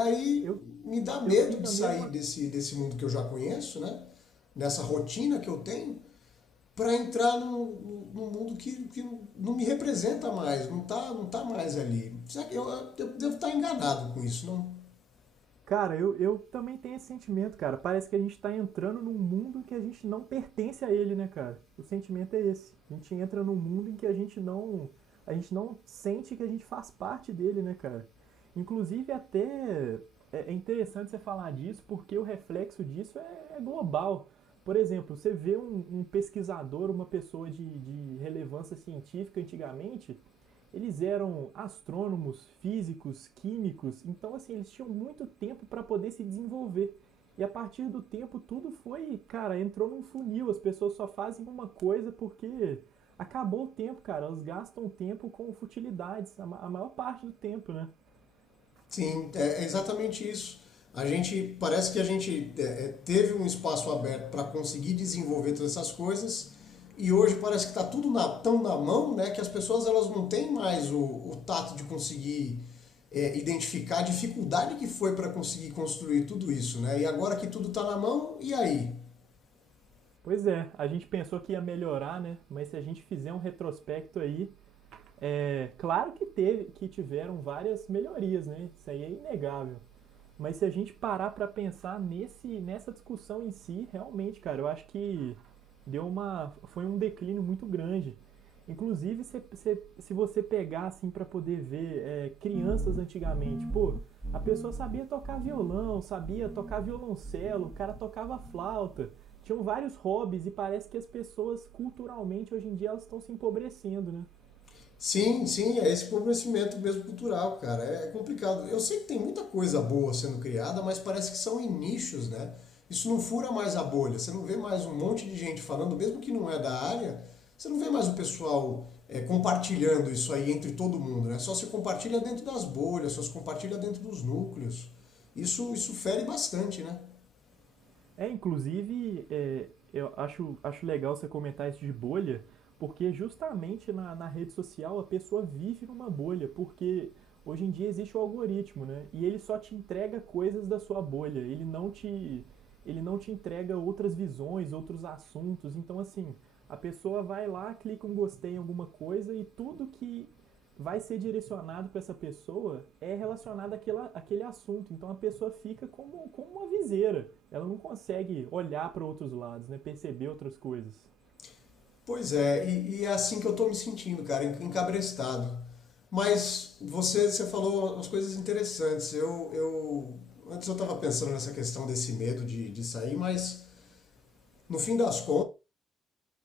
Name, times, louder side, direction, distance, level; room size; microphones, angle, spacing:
voice 1, 0.0-4.2 4.5-6.1 6.8-14.9 58.9-60.6 60.9-72.7 73.1-79.1 114.7-134.9 135.3-137.2 171.4-171.5 172.1-175.7 176.1-183.8 184.7-185.4, left 6 dB, 55° left, 1.7 m, -31 dB
voice 2, 1.2-2.1 15.7-21.6 21.9-24.9 25.3-28.1 28.6-34.3 34.7-40.2 40.7-47.0 47.4-52.9 53.2-57.9 80.2-84.6 84.9-89.9 90.4-95.4 95.9-98.2 98.7-104.1 104.3-109.2 109.5-114.3 138.2-152.5 152.8-156.4 156.7-160.3 160.8-171.0, right 9 dB, 75° right, 0.8 m, -34 dB
sound 1, 102.5-108.0 108.2-109.0, right 2 dB, 5° right, 1.9 m, -37 dB
6.5 x 4.2 x 5.1 m
cardioid pair, 90°, 0 cm